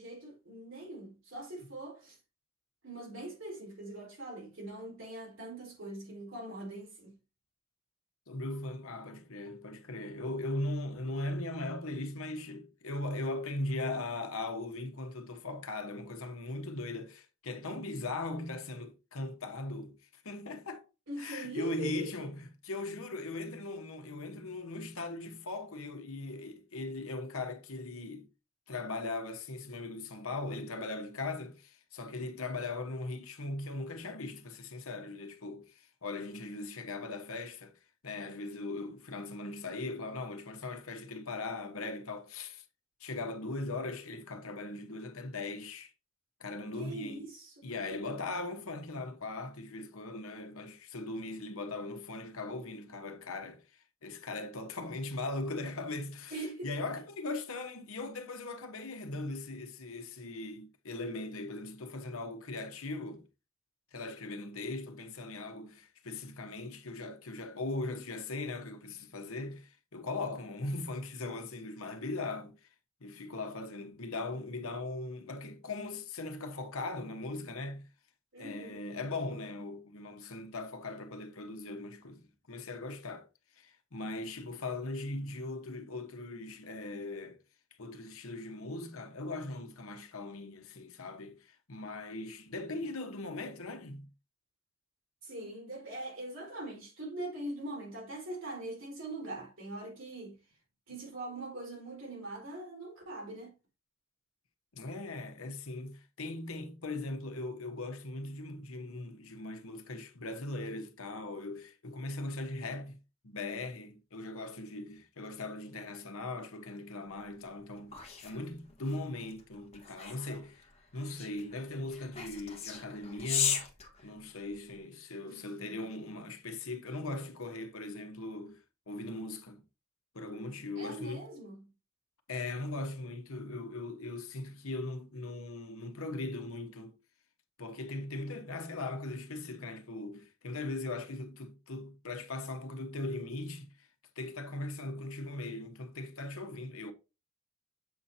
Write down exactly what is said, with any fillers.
de jeito nenhum. Só se for umas bem específicas, igual eu te falei, que não tenha tantas coisas que me incomodam em si. Sobre o funk, ah, pode crer, pode crer. Eu, eu não, não é a minha maior playlist, mas eu, eu aprendi a, a ouvir enquanto eu tô focado. É uma coisa muito doida, que é tão bizarro o que tá sendo cantado e o ritmo, que eu juro, eu entro no, no- eu entro no, no estado de foco. E, eu- e ele é um cara que ele trabalhava assim, esse meu amigo de São Paulo, ele trabalhava de casa, só que ele trabalhava num ritmo que eu nunca tinha visto, pra ser sincero, Julia. Tipo, olha, a gente às vezes chegava da festa, né? Às vezes eu, eu- final de semana a gente saía, eu falava, não, vou te mostrar uma festa que ele parar, breve e tal. Chegava duas horas, ele ficava trabalhando de duas até dez. O cara não Que dormia, hein? isso, E aí ele cara? botava um funk lá no quarto, de vez em quando, né? Antes, se eu dormisse, ele botava no fone e ficava ouvindo. Ficava, cara, esse cara é totalmente maluco da cabeça. E aí eu acabei gostando, e eu depois eu acabei herdando esse, esse, esse elemento aí. Por exemplo, se eu tô fazendo algo criativo, sei lá, escrevendo um texto, ou pensando em algo especificamente que eu já, que eu já, ou eu já, já sei, né, o que eu preciso fazer, eu coloco um, um funkzão assim dos mais bizarros e fico lá fazendo. Me dá um, me dá um, é porque como você não fica focado na música, né, é, Uhum. é bom, né, o, o você não tá focado para poder produzir algumas coisas. Comecei a gostar. Mas, tipo, falando de, de outro, outros, é, outros estilos de música, eu gosto de uma música mais calminha, assim, sabe? Mas depende do, do momento, né? Sim, dep- é, exatamente. Tudo depende do momento. Até sertanejo tem seu lugar. Tem hora que, que se for alguma coisa muito animada, não cabe, né? É, é sim. Tem, tem, por exemplo, eu, eu gosto muito de, de, de umas músicas brasileiras e tal. Eu, eu comecei a gostar de rap, B R. Eu já gosto de, já gostava de internacional, tipo Kendrick Lamar e tal. Então, é muito do momento e tal. Não sei, não sei. Deve ter música de, de academia. Não sei se, se, eu, se eu teria um- uma específica. Eu não gosto de correr, por exemplo, ouvindo música, por algum motivo. Eu É gosto muito. mesmo? É, eu não gosto muito, eu, eu, eu sinto que eu não, não, não progrido muito, porque tem, tem muita, ah, sei lá, uma coisa específica, né? Tipo, tem muitas vezes eu acho que tu, tu, tu, pra te passar um pouco do teu limite, tu tem que estar conversando contigo mesmo, então tu tem que estar te ouvindo. Eu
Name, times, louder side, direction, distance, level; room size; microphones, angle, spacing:
voice 1, 0.0-2.2 2.8-7.2 21.1-22.1 46.7-47.9 56.3-56.7 78.3-78.8 95.2-100.4 100.9-103.5 125.2-125.9 126.1-126.2 130.8-131.6, right 2 dB, 65° right, 4.2 m, -42 dB
voice 2, 8.3-20.8 21.2-28.3 28.7-37.7 38.0-42.6 43.0-45.9 46.4-47.2 47.6-63.3 63.9-72.7 73.0-77.9 78.4-83.3 83.6-87.4 87.8-94.1 104.7-113.0 113.2-123.6 124.0-129.6 130.1-131.2 132.3-136.9 137.6-143.9 144.2-146.9, left 2 dB, 80° left, 1.1 m, -39 dB
sound 1, 117.2-124.8, left 7 dB, 30° left, 1.3 m, -37 dB
7.7 x 5.7 x 2.7 m
head